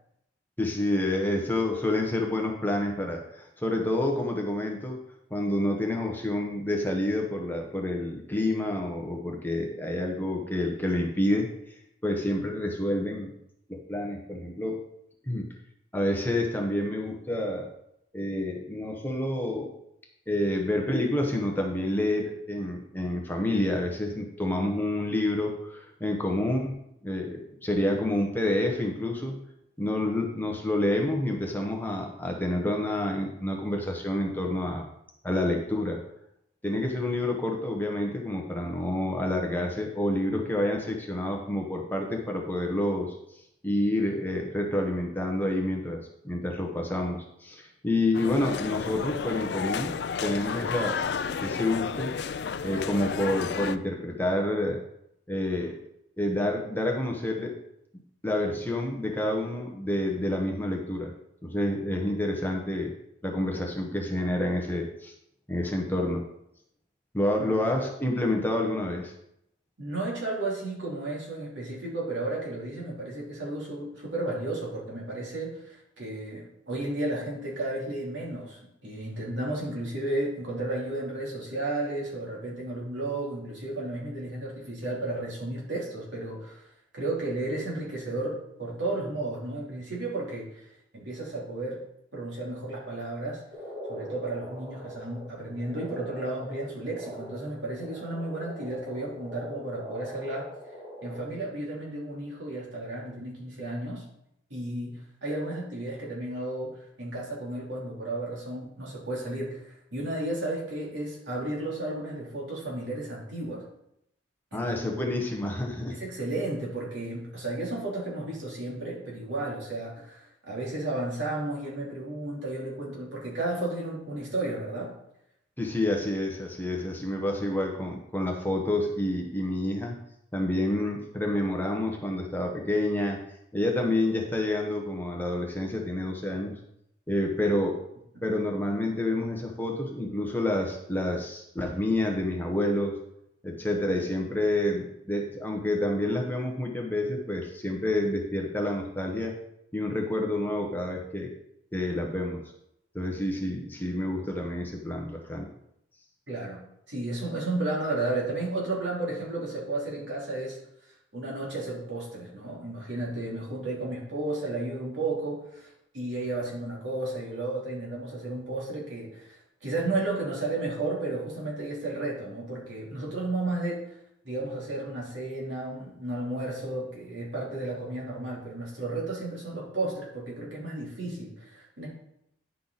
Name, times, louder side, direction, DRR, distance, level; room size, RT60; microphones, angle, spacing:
voice 1, 0.6-5.0 5.3-13.3 13.7-14.8 15.3-15.5 15.9-17.7 18.1-19.7 20.3-26.7 27.0-29.4 29.8-34.9 35.2-36.0 36.6-43.2 43.6-49.9 50.2-51.0 51.4-52.1 52.6-54.8 55.3-55.7 56.2-57.5 58.2-61.1 61.4-62.9 63.2-65.1 65.5-66.2 67.1-69.1 114.5-116.0 125.6-130.0 130.3-133.2 133.5-136.6 137.1-137.8 138.2-143.0 143.4-149.4 149.7-151.3 151.7-152.4 152.9-155.5, left 1 dB, 10° left, 1 dB, 1.0 m, -28 dB
sound 1, 48.1-53.8, left 6 dB, 60° left, 0.4 m, -32 dB
voice 2, 69.8-86.6 86.9-90.7 90.9-91.8 92.1-93.4 93.9-100.5 101.0-104.0 104.5-106.7 107.0-113.6 114.5-114.8 115.9-124.9 138.1-138.2 156.3-160.6 161.1-165.7 165.9-173.9 174.2-181.9, right 2 dB, 80° right, -4 dB, 3.1 m, -33 dB
Frog, 93.5-101.3, equal, 30° right, 1.8 m, -42 dB
10.0 x 5.6 x 4.1 m, 0.77 s
head